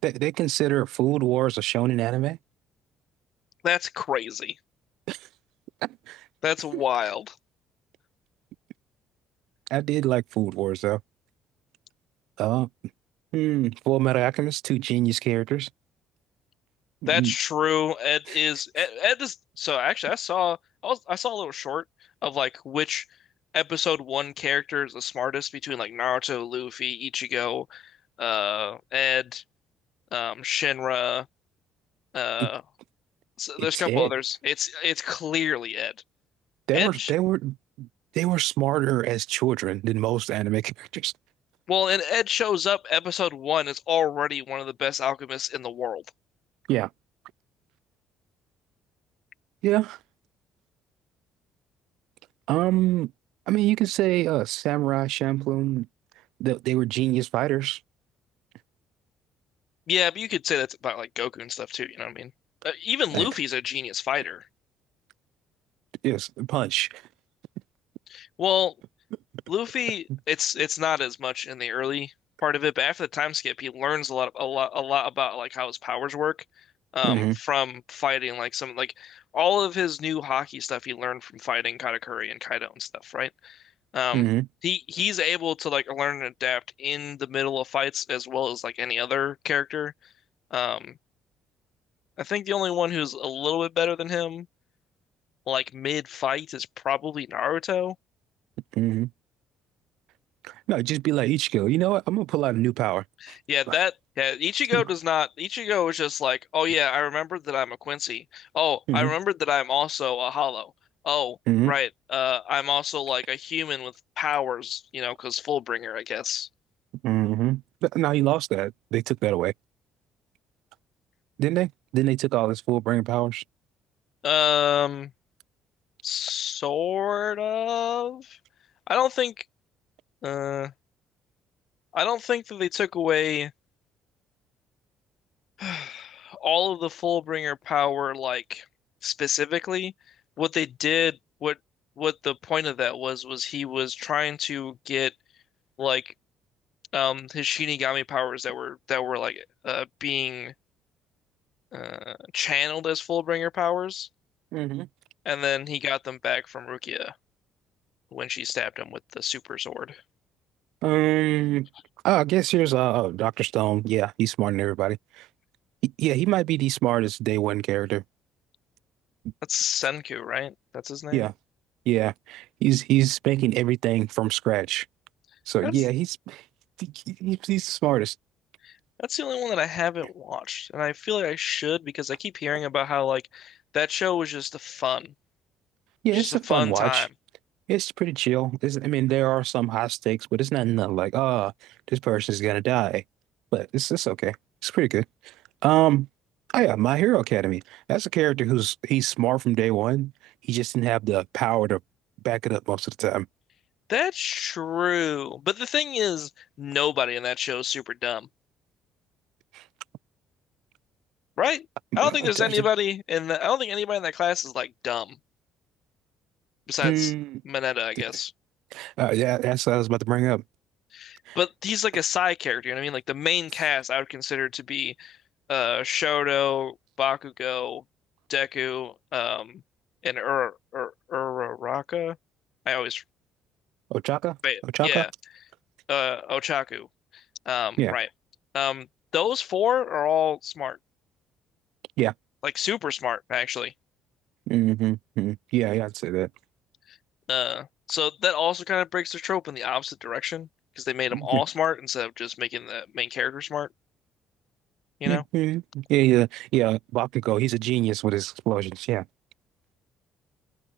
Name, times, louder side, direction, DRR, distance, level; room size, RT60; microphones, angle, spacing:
voice 1, 0.0-2.4 5.1-5.2 5.8-6.2 9.7-11.0 12.4-12.7 13.3-15.7 17.0-17.3 18.3-18.4 32.4-32.5 33.6-34.1 36.7-37.9 38.1-41.1 46.7-46.9 49.6-50.0 52.5-53.1 53.5-55.9 56.4-57.8 63.1-63.3 66.0-67.0 77.0-77.4 84.1-84.5 98.8-99.1 100.4-103.0 103.7-103.8 104.7-104.8 108.9-109.1 111.5-111.7 117.0-119.5 121.4-123.4 154.5-154.9 160.8-161.7 162.0-165.3 165.8-168.0 171.1-171.3 171.9-174.8 175.5-176.4 176.8-178.1 186.0-187.1 187.7-191.5 191.9-193.0 193.5-194.4 194.6-195.3 195.6-196.1 196.5-200.1 200.5-201.8 202.2-203.3 209.5-209.6 212.0-212.6 216.8-217.4 218.7-220.4 221.3-221.4 233.9-234.4 234.6-235.0 237.8-237.9 242.0-242.1 244.5-246.3 251.1-251.4 255.0-259.0, right 17 dB, 85° right, 0.4 m, -24 dB
voice 2, 3.6-4.5 6.4-7.3 17.1-20.6 20.8-21.8 22.2-23.0 23.5-27.8 28.2-29.4 30.1-31.3 32.1-32.6 33.4-35.9 36.7-37.1 41.7-46.0 59.9-62.3 62.6-64.4 68.1-68.7 69.5-72.1 72.4-76.4 76.9-83.6 83.9-84.3 84.6-89.9 90.5-90.9 92.2-94.5 95.5-97.9 103.2-110.7 111.0-111.4 111.7-116.5 124.2-125.1 126.0-128.4 128.9-129.3 130.2-130.7 131.9-133.5 135.6-138.6 139.0-139.9 140.4-141.6 142.0-145.1 145.8-146.1 146.9-150.5 151.7-154.1 155.2-157.1 158.1-160.0 169.5-171.3 175.6-175.8 178.6-178.7 179.0-185.1 186.1-187.1 203.9-206.3 206.6-208.3 211.4-211.6 211.9-215.2 216.7-217.1 217.4-218.3 220.9-225.2 225.5-227.8 228.3-229.6 230.0-232.2 232.6-233.0 234.4-235.1 235.9-236.9 237.4-238.1 238.5-238.9 239.1-240.8 242.4-243.7 247.3-250.5 250.8-253.7 255.0-255.2, left 10 dB, 55° left, 1.7 m, -27 dB
open air
cardioid pair, 105°, 0 cm